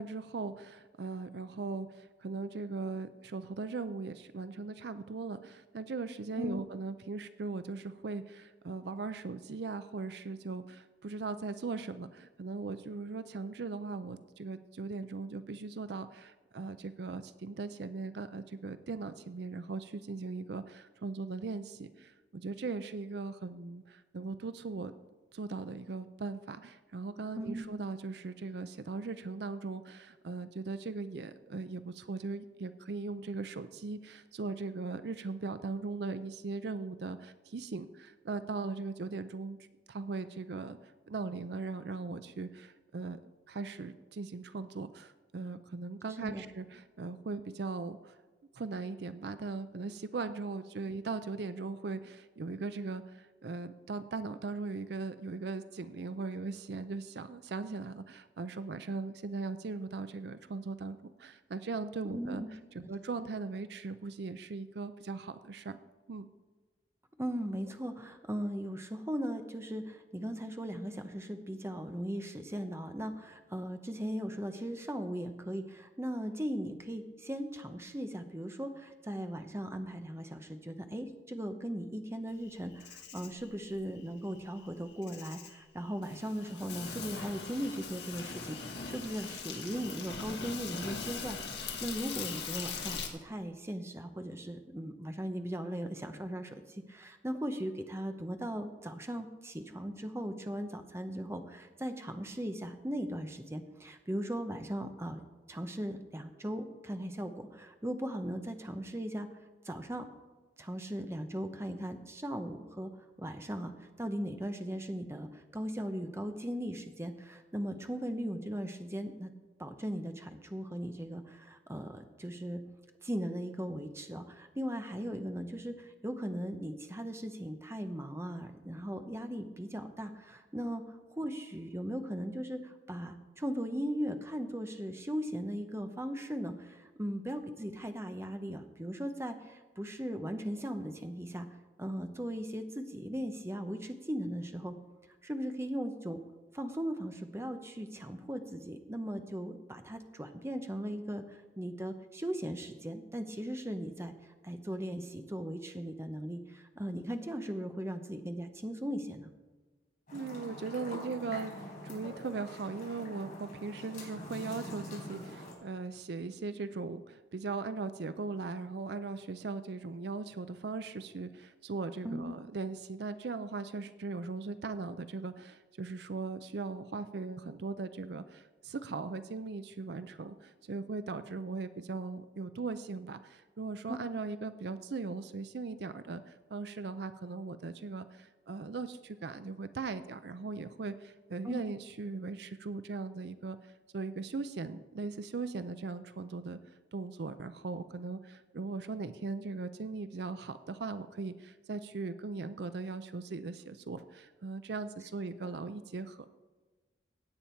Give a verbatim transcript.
之后，呃，然后可能这个手头的任务也是完成的差不多了。那这个时间有嗯。可能平时我就是会，呃，玩儿玩儿手机呀，或者是就不知道在做什么。可能我就是说强制的话，我这个九点钟就必须坐到，呃，这个琴的前面，呃呃，这个电脑前面，然后去进行一个创作的练习。我觉得这也是一个很能够督促我做到的一个办法。然后刚刚您说嗯。到就是这个写到日程当中，呃，觉得这个也呃，也不错，就是也可以用这个手机做这个日程表当中的一些任务的提醒。那到了这个九点钟它会这个闹铃啊，让让我去，呃，开始进行创作。呃，可能刚是的。开始，呃，会比较困难一点吧，但可能习惯之后，这一到九点钟会有一个这个呃，当大脑当中有一个有一个警铃或者有一个弦就响响起来了，呃，说马上现在要进入到这个创作当中。那这样对我的嗯。整个状态的维持，估计也是一个比较好的事儿，嗯。嗯，没错。嗯，有时候呢，就是你刚才说两个小时是比较容易实现的啊，那，呃，之前也有说到，其实上午也可以。那建议你可以先尝试一下，比如说在晚上安排两个小时，觉得，诶，这个跟你一天的日程，呃，是不是能够调和得过来？然后晚上的时候呢，是不是还有精力去做这个事情？是不是属于你一个高专注的一个阶段？那如果你觉得晚上不太现实啊，或者是，嗯，晚上已经比较累了，想刷刷手机，那或许给它挪到早上起床之后，吃完早餐之后，再尝试一下那段时间。比如说晚上，呃，尝试两周看看效果，如果不好呢，再尝试一下早上尝试两周看一看上午和晚上啊，到底哪段时间是你的高效率、高精力时间。那么充分利用这段时间，那保证你的产出和你这个，呃，就是技能的一个维持啊。另外还有一个呢，就是有可能你其他的事情太忙啊，然后压力比较大，那或许有没有可能就是把创作音乐看作是休闲的一个方式呢？嗯，不要给自己太大压力啊，比如说在不是完成项目的前提下，呃，做一些自己练习啊，维持技能的时候，是不是可以用一种放松的方式，不要去强迫自己，那么就把它转变成了一个你的休闲时间，但其实是你在，哎，做练习，做维持你的能力。呃，你看这样是不是会让自己更加轻松一些呢？嗯，我觉得你这个主意特别好，因为我我平时就是会要求自己，呃，写一些这种比较按照结构来，然后按照学校这种要求的方式去做这个嗯。练习。那这样的话确实有时候对大脑的这个就是说需要花费很多的这个思考和精力去完成，所以会导致我也比较有惰性吧。如果说按照一个比较自由随性一点儿的方式的话，可能我的这个，呃，乐趣感就会大一点儿，然后也会，呃，愿意嗯。去维持住这样的一个做一个休闲类似休闲的这样创作的动作。然后可能如果说哪天这个精力比较好的话，我可以再去更严格地要求自己的写作，呃，这样子做一个劳逸结合。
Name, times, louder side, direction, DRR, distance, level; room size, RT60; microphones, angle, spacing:
voice 1, 0.0-24.9 25.3-39.6 39.9-43.2 43.5-48.2 48.6-62.4 62.7-65.8 66.1-66.3 160.1-196.6 196.9-206.3, right 4 dB, 65° right, 13 dB, 0.4 m, -39 dB
voice 2, 27.4-27.7 46.2-46.4 62.1-62.5 67.2-105.2 105.5-109.3 109.6-110.1 110.6-112.9 113.2-119.3 119.6-122.6 123.0-130.8 131.2-141.5 141.8-144.7 145.2-146.2 146.5-154.1 154.4-159.3 172.0-172.4 183.9-184.0 191.4-191.6, equal, 15° right, 7 dB, 0.8 m, -38 dB
Insect, 82.4-93.1, left 5 dB, 70° left, 1.6 m, -41 dB
sound 1, 160.1-165.5, left 1 dB, 45° left, 4.0 m, -45 dB
16.0 x 8.7 x 4.4 m, 1.3 s
head